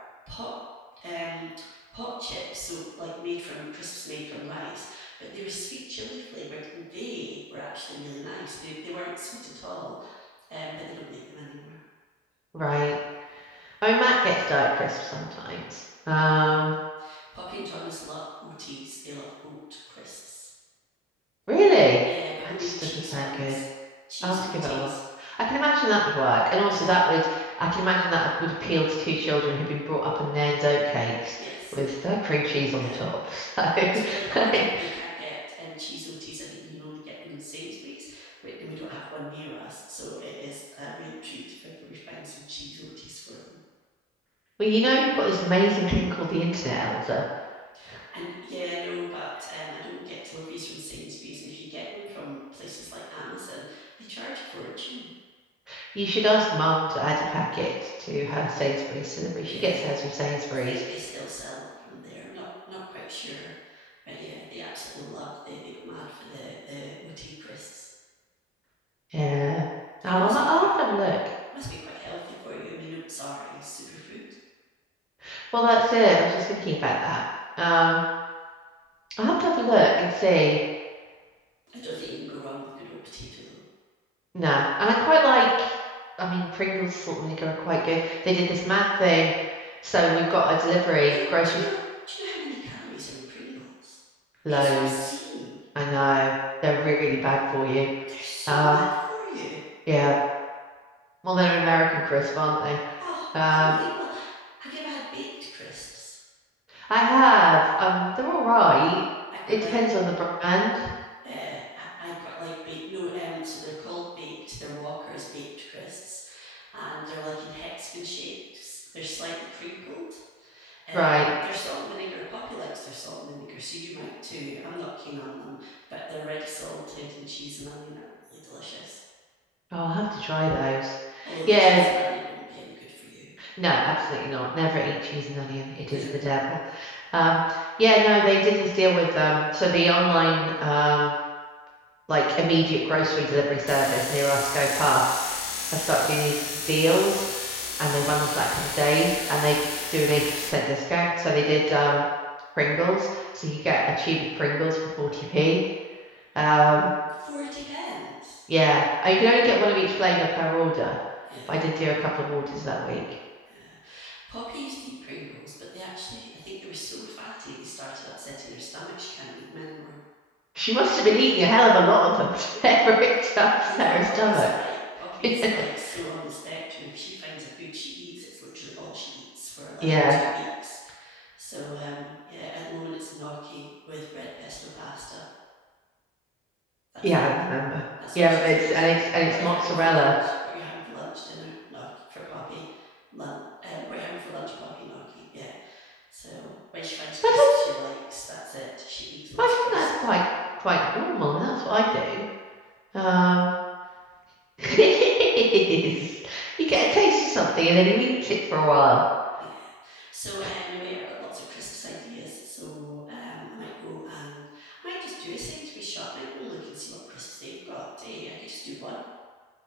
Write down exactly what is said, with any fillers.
pot, um, pot chips, so like made from, crisps made from rice, but they were sweet chilli flavoured, and they were actually really nice. They, they weren't sweet at all, um, but they don't make them anymore. Right. I mean, Matt gets Diet Crisp sometimes. Um, Poppy and Thomas love Oaties. They love oat crisps. Really? Yeah, that just doesn't sound good. I'll have to give it a look. I can imagine that would work, and also that would, I can imagine that would appeal to two children who've been brought up on Nairn's oatcakes yes. with uh, cream cheese on the top. So, you can't get um, cheese Oaties. I think you can only get them in Sainsbury's, but we don't have one near us, so it is a real treat if we find some cheese Oaties for them. Well, you know, you've got this amazing thing called the internet, Elsa. And yeah, no, but um, I don't get deliveries from Sainsbury's, and if you get them from places like Amazon, they charge a fortune. You should ask Mum to add a packet to her Sainsbury's delivery. She gets hers from Sainsbury's. They still sell from there. Not not quite sure, but yeah, they absolutely love. They they go mad for the the Oatie crisps. Yeah, I'll, I'll, I'll have a look. Must be quite healthy for you. I mean, oats are a superfood. Well, that's it. I was just thinking about that. Um, I'll have to have a look and see. I don't think you can go wrong with good old potato though. No, and I quite like. I mean, Pringles salt and vinegar are quite good. They did this mad thing, so we've got a delivery grocery. Do you know, do you know how many calories are in Pringles? Loads. I know. They're really, really bad for you. They're so um, bad for you. Yeah. Well, they're an American crisp, aren't they? Oh, um, have you ever had baked crisps? I have. Um, they're all right. It depends on the brand. They're Walker's baked crisps, and they're like in hexagon shapes. They're slightly crinkled. Um, right. They're salt and vinegar. Poppy likes their salt and vinegar, so you might too. I'm not keen on them, but they're ready salted and cheese and onion are really delicious. Oh, I'll have to try those. Although yeah. Cheese and onion won't be any good for you. No, absolutely not. Never eat cheese and onion. It is the devil. Um, yeah, no, they did this deal with um, so the online. Um, like immediate grocery delivery service near us go past. I start doing these deals and they run for that couple of days and they do an eighty percent discount. So they did um, Pringles, so you get a tube of Pringles for forty p. Um, forty pence? Yeah, you can only get one of each flavour per order. But I did do a couple of orders that week. Yeah. Poppy used to eat Pringles, but they actually, I think they were so fatty they started upsetting their stomach. She can't eat them anymore. She must have been eating a hell of a lot of them for it to upset her stomach. Poppy's like so on the spectrum. If she finds a food she eats, it's literally all she eats for like yeah. two weeks. So um, yeah, at the moment it's gnocchi with red pesto pasta. That's yeah, I remember. Yeah, it's, and it's and it's mozzarella. What you're having for lunch, dinner, gnocchi for Poppy. Lunch, um, what you're having for lunch, Poppy, gnocchi. Yeah. So when she finds what she likes, that's it. She eats. I think that's quite. Quite normal, and that's what I do. Um, you get a taste of something and then you eat it for a while. Yeah. So anyway, I've got lots of Christmas ideas, so um, I might go and I might just do a Sainsbury's shop. I might go look and see what Christmas they've got. Hey, I could just do one.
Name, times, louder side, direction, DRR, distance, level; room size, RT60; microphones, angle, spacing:
voice 1, 1.0-11.8 17.0-20.5 22.0-23.8 24.1-25.0 26.7-27.0 31.4-31.8 32.8-43.6 47.7-55.1 59.5-59.9 60.3-67.9 70.0-70.7 71.5-74.2 81.7-83.6 90.6-90.8 91.1-94.0 94.5-95.6 98.1-99.6 103.0-106.2 109.3-109.7 111.2-129.0 131.2-133.3 135.9-136.1 157.2-158.4 161.3-161.6 163.5-170.0 173.7-185.2 186.9-187.3 188.0-188.6 189.3-200.1 209.4-219.0, equal, 50° right, -9 dB, 1.4 m, -38 dB
voice 2, 12.5-12.9 13.3-13.4 13.8-16.8 21.5-22.0 22.6-22.7 23.1-23.5 24.2-24.9 25.2-31.4 31.7-34.9 44.6-47.2 47.9-48.0 55.7-60.7 69.1-69.7 70.0-71.2 75.2-77.2 77.6-78.0 79.2-80.6 84.3-85.8 86.2-91.5 94.4-94.9 95.8-96.3 96.6-98.1 98.5-98.8 99.9-100.2 101.2-103.0 103.3-103.7 106.7-109.0 109.5-110.1 110.4-110.9 120.9-121.3 129.7-131.8 133.4-141.1 142.1-147.3 147.8-149.6 149.9-152.0 152.6-155.6 156.4-156.9 158.5-161.0 161.5-163.0 170.6-174.5 175.9-176.0 179.8-180.2 187.0-187.8 188.2-190.1 197.2-197.5 199.4-200.2 200.6-202.2 202.9-203.5 204.6-209.0 210.4-210.5, right 1 dB, 5° right, -5 dB, 0.5 m, -22 dB
sound 1, 143.7-150.5, left 4 dB, 65° left, 0.4 m, -32 dB
2.8 x 2.1 x 2.8 m, 1.4 s
cardioid pair, 110°, 17 cm